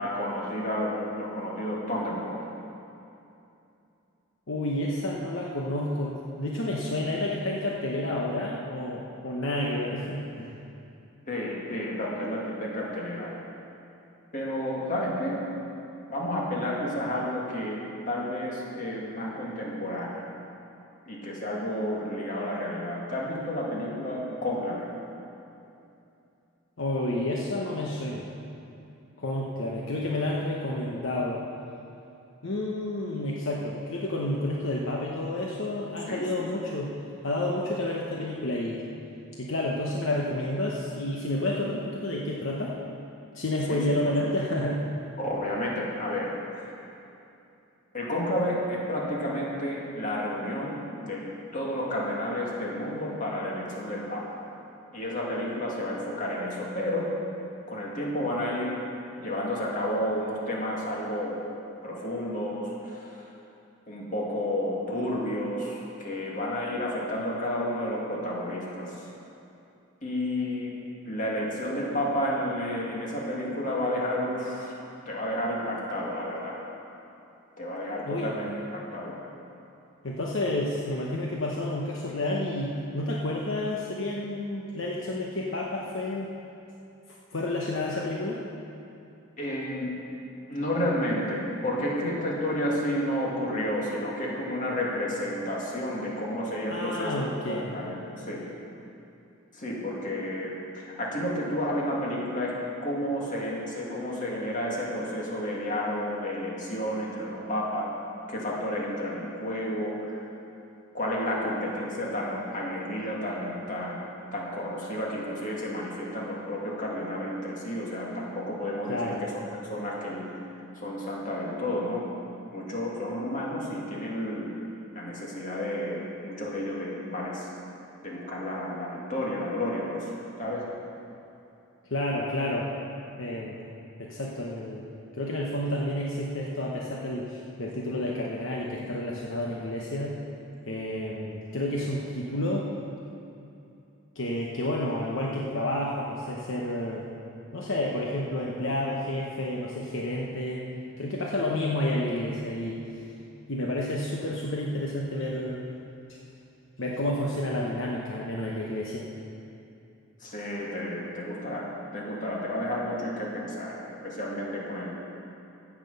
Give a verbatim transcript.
La conocida, los conocidos Thunderbolts. Uy, esa no la conozco. De hecho, me suena, ¿es la que está en cartelera ahora? O, o nada que ver. Sí, sí, esa es la que está en cartelera. Pero, ¿sabes qué? Vamos a apelar quizás a algo que tal vez es más contemporáneo y que sea algo ligado a la realidad. ¿Te has visto la película Cónclave? Uy, esa no me suena. Cónclave, creo que me la han recomendado. Mm, exacto, creo que con, con esto del Papa y todo eso ha Sí, salido sí. mucho, ha dado mucho que hablar esta película y, y claro, entonces me la recomiendas y si me puedes contar un poquito de qué trata, sin Sí, spoiler sí. obviamente. Obviamente, a ver, el cónclave es prácticamente la reunión de todos los cardenales del mundo para la elección del Papa. Y esa película se va a enfocar en eso, pero con el tiempo van a ir llevándose a cabo unos temas algo profundos, un poco turbios, que van a ir afectando a cada uno de los protagonistas. Y la elección del Papa en, en esa película va a dejar, uf, te va a dejar impactado, la verdad. Te va a dejar Uy, totalmente impactado. entonces me imagino que pasó un caso real y ¿no te acuerdas bien la elección de qué papa fue, fue relacionada a esa película? Eh, no realmente, porque es que esta historia sí no ocurrió, sino que es como una representación de cómo sería el proceso Ah, del ok. cónclave. Sí, sí, porque aquí lo que tú vas a ver en la película es cómo se, se- cómo se genera ese proceso de diálogo, de elección entre los papas, qué factores entran en juego, cuál es la competencia tan aguerrida, tan, tan, tan corrosiva que inclusive se manifiestan los propios cardenales entre sí. O sea, tampoco podemos decir que Claro. son personas que son santas del todo, ¿no? Muchos son humanos y tienen el- la necesidad de, muchos de ellos, de, pares- de buscar la, la victoria, la gloria, pues, ¿sabes? Claro, claro. Eh, exacto. en- Creo que en el fondo también existe esto, a pesar del, del título de cardenal y que está relacionado a la iglesia. Eh, creo que es un título que, que, bueno, al igual que el trabajo, no sé, ser, no sé, por ejemplo, empleado, jefe, no sé, gerente, creo que pasa lo mismo ahí en la iglesia y, y me parece súper, súper interesante ver, ver cómo funciona la dinámica, al menos en la iglesia. Sí, te, te gustará, te gustará, te va a dejar mucho en qué pensar, especialmente con el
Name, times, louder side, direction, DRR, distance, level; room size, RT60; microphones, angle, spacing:
voice 1, 0.0-2.4 11.3-13.3 14.3-15.4 16.1-17.8 18.1-20.4 21.1-24.9 36.1-36.5 43.7-44.5 45.2-46.9 47.9-50.8 51.0-51.2 51.5-54.4 54.9-57.1 57.7-58.8 59.2-61.4 61.8-63.3 63.9-69.1 70.0-74.7 75.1-76.6 77.6-79.1 89.4-89.9 90.5-98.4 99.5-102.6 102.8-107.9 108.3-110.3 110.9-119.4 119.7-120.3 120.8-122.0 122.5-124.5 124.9-127.5 128.0-130.7 160.2-164.9, left 1 dB, 40° left, -4 dB, 2.2 m, -31 dB
voice 2, 4.5-10.5 26.8-28.2 29.2-31.4 32.4-36.9 37.2-38.8 39.4-42.8 43.3-44.8 78.1-78.4 80.0-86.3 87.3-88.4 96.7-97.7 118.9-119.2 131.9-132.7 133.2-133.6 134.0-134.8 135.1-140.1 140.7-142.7 144.1-147.0 147.5-150.7 151.0-153.0 153.5-155.6 156.8-159.0, left 1 dB, 65° left, -3 dB, 1.0 m, -30 dB
16.0 x 6.1 x 6.9 m, 2.7 s
head